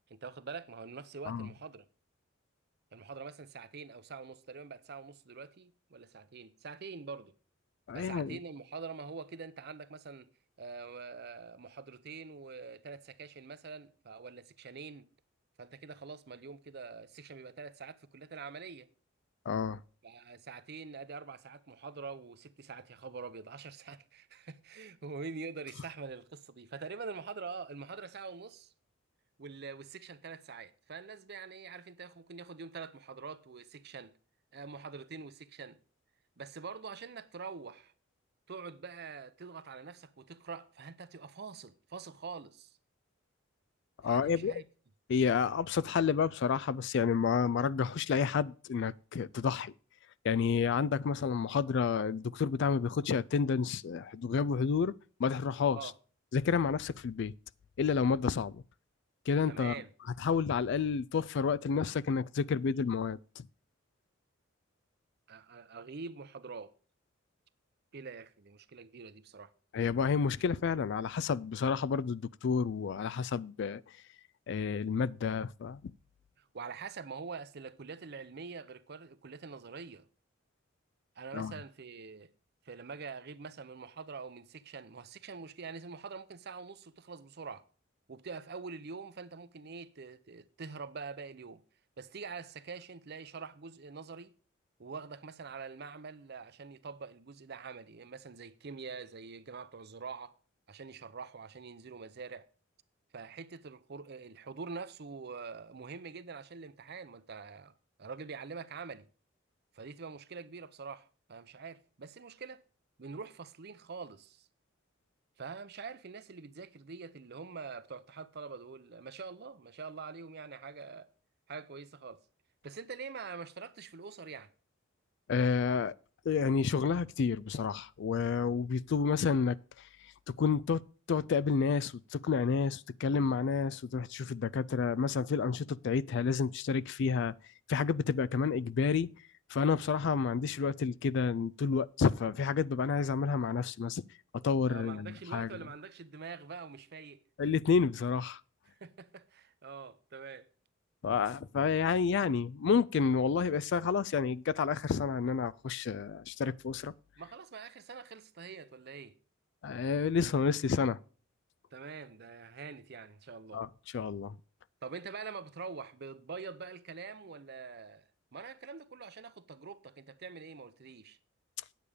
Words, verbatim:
انت واخد بالك؟ ما هو نفس وقت اه. المحاضره. المحاضره مثلا ساعتين او ساعه ونص، تقريبا بقت ساعه ونص دلوقتي ولا ساعتين، ساعتين برضو. ايوه. فساعتين المحاضره، ما هو كده انت عندك مثلا آه، محاضرتين وثلاث سكاشن مثلا، ف- ولا سكشنين. فانت كده خلاص، ما اليوم كده السكشن بيبقى ثلاث ساعات في الكليات العمليه. اه. ساعتين ادي اربع ساعات محاضره وست ساعات، يا خبر ابيض، عشر ساعات. هو مين يقدر يستحمل القصه دي؟ فتقريبا المحاضره اه المحاضره ساعه ونص، وال- والسكشن ثلاث ساعات. فالناس بقى يعني ايه، عارف انت، ياخد ممكن ياخد يوم ثلاث محاضرات وسكشن، آه، محاضرتين وسكشن. بس برضو عشان انك تروح تقعد بقى تضغط على نفسك وتقرا، فانت بتبقى فاصل فاصل خالص. اه. فيعني مش عارف. هي ابسط حل بقى بصراحه، بس يعني ما ما رجحوش لاي حد انك تضحي. يعني عندك مثلا محاضره الدكتور بتاعها ما بياخدش اتندنس، غياب وحضور، ما تروحهاش. اه ذاكرها مع نفسك في البيت، الا لو ماده صعبه. كده انت تمام. هتحاول على الاقل توفر وقت لنفسك انك تذاكر بيد المواد. أ- أ- اغيب محاضرات؟ ايه، لا يا اخي، دي مشكله كبيره دي بصراحه. هي بقى هي مشكله فعلا، على حسب بصراحه برضو الدكتور، وعلى حسب آه، الماده ف... وعلى حسب، ما هو اصل الكليات العلميه غير الكوار- الكليات النظريه. انا اه. مثلا في في لما اجي اغيب مثلا من محاضره او من سيكشن، ما هو السيكشن مشكله، يعني المحاضره ممكن ساعه ونص وتخلص بسرعه، وبتبقى في اول اليوم، فانت ممكن ايه ت- ت- تهرب بقى باقي اليوم. بس تيجي على السكاشن تلاقي شرح جزء نظري، وواخدك مثلا على المعمل عشان يطبق الجزء ده عملي، مثلا زي الكيمياء، زي الجماعه بتوع الزراعه عشان يشرحوا، عشان ينزلوا مزارع. فحته الخر- الحضور نفسه آه، مهم جدا عشان الامتحان، ما انت الراجل بيعلمك عملي. فدي تبقى مشكله كبيره بصراحه. فمش عارف، بس المشكله بنروح فاصلين خالص. فمش عارف الناس اللي بتذاكر ديت، اللي هم بتوع اتحاد الطلبه دول، ما شاء الله ما شاء الله عليهم، يعني حاجه حاجه كويسه خالص. بس انت ليه ما ما اشتركتش في الاسر يعني؟ آه، يعني شغلها كتير بصراحة، و- وبيطلبوا مثلا انك تكون تقعد تقعد تقابل ناس وتقنع ناس وتتكلم مع ناس وتروح تشوف الدكاترة مثلا في الأنشطة بتاعتها لازم تشترك فيها. في حاجات بتبقى كمان إجباري. فأنا بصراحة ما عنديش الوقت لكده طول الوقت، ففي حاجات ببقى أنا عايز أعملها مع نفسي، مثلا اه، ما أطور عندكش الوقت ولا حاجة. ما عندكش الدماغ بقى ومش فايق؟ الاتنين بصراحة. اه تمام. ف- فيعني يعني ممكن والله، بس خلاص يعني جت على آخر سنة إن أنا أخش أشترك في أسرة. ما خلاص، ما اخر سنه خلصت اهيت ولا ايه؟ آه، لسه ناقص لي سنة. تمام، ده هانت يعني ان شاء اه الله. ان شاء الله. طب انت بقى لما بتروح بتبيض بقى الكلام ولا؟ ما انا الكلام ده كله عشان اخد تجربتك، انت بتعمل ايه ما قلتليش.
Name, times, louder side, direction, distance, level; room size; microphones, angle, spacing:
voice 1, 0.0-1.9 2.9-7.3 7.9-10.3 10.6-15.1 15.6-18.9 20.0-28.7 29.4-34.1 34.5-35.8 36.4-37.9 38.5-42.7 44.0-44.6 55.7-55.9 59.5-59.9 65.3-66.7 67.9-69.5 70.3-70.4 76.5-80.0 81.2-82.3 82.6-87.6 88.1-91.6 92.0-94.3 94.8-100.3 100.7-102.5 103.1-107.7 108.0-109.1 109.7-112.6 113.0-114.5 115.4-121.1 121.5-122.2 122.6-124.5 144.7-147.2 148.8-150.5 157.2-159.2 161.7-163.7 164.8-171.2, right 5 dB, 55° right, 0.7 m, -45 dB
voice 2, 7.9-8.4 19.5-19.8 44.0-44.6 45.1-49.7 50.2-54.9 55.2-55.9 56.3-57.3 57.8-58.6 59.3-59.8 60.2-63.5 69.7-73.8 74.5-75.9 81.3-81.5 125.3-125.9 126.3-129.6 130.3-130.8 131.1-137.3 137.7-139.1 139.5-144.0 144.3-145.6 147.4-148.4 151.0-156.9 159.6-161.0 163.5-163.7 163.9-164.4, left 6 dB, 65° left, 0.4 m, -30 dB
9.3 x 8.3 x 5.0 m
head